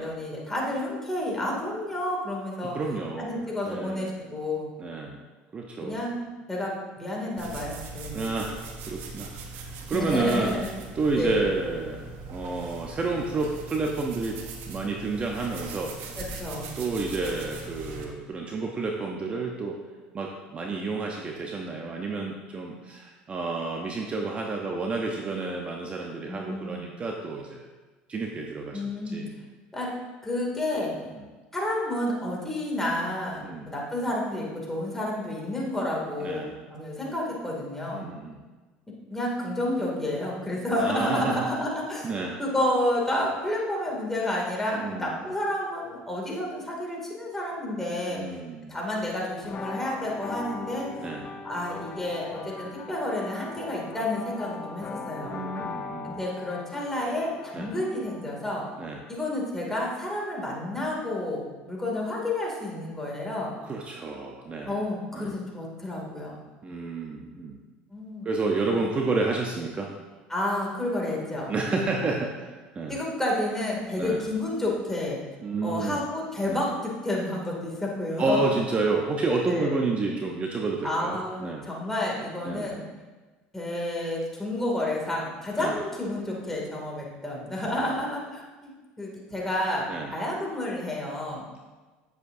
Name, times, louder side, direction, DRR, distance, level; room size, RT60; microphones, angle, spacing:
voice 1, 0.0-2.8 3.2-4.7 5.8-6.2 6.5-8.3 9.9-10.7 11.1-11.4 16.2-16.7 26.3-26.9 28.7-29.2 29.7-29.9 30.2-31.0 31.5-38.0 39.1-42.1 42.4-48.2 48.7-50.9 51.4-55.3 56.0-58.6 59.1-63.5 64.7-66.4 67.9-68.3 68.7-68.8 70.3-72.1 72.9-75.2 75.6-78.4 79.4-79.7 80.8-82.8 83.5-88.7 89.0-89.8 90.1-91.5, left 1 dB, 10° left, -3 dB, 2.5 m, -30 dB
voice 2, 2.6-3.4 3.7-4.1 4.8-5.2 5.5-6.0 8.1-10.5 11.0-14.4 14.7-16.0 16.8-19.8 20.1-27.6 28.1-29.3 33.4-33.7 36.2-36.6 37.9-38.4 40.8-41.4 42.0-42.4 44.7-45.2 48.1-48.7 51.0-51.3 55.2-56.2 57.5-57.7 58.8-59.0 63.6-64.8 65.1-65.3 66.6-67.6 68.2-69.9 71.5-73.0 74.0-74.2 75.4-76.1 76.5-76.6 78.2-81.6 82.4-82.7 85.6-85.7 87.7-87.9 89.9-90.1, right 3 dB, 30° right, 0 dB, 0.9 m, -30 dB
sound 1, 7.4-18.1, right 3 dB, 65° right, 1.2 m, -40 dB
sound 2, 49.4-59.0, left 4 dB, 40° left, 0.8 m, -40 dB
9.1 x 7.5 x 2.7 m, 1.3 s
supercardioid pair, 90°, 4 cm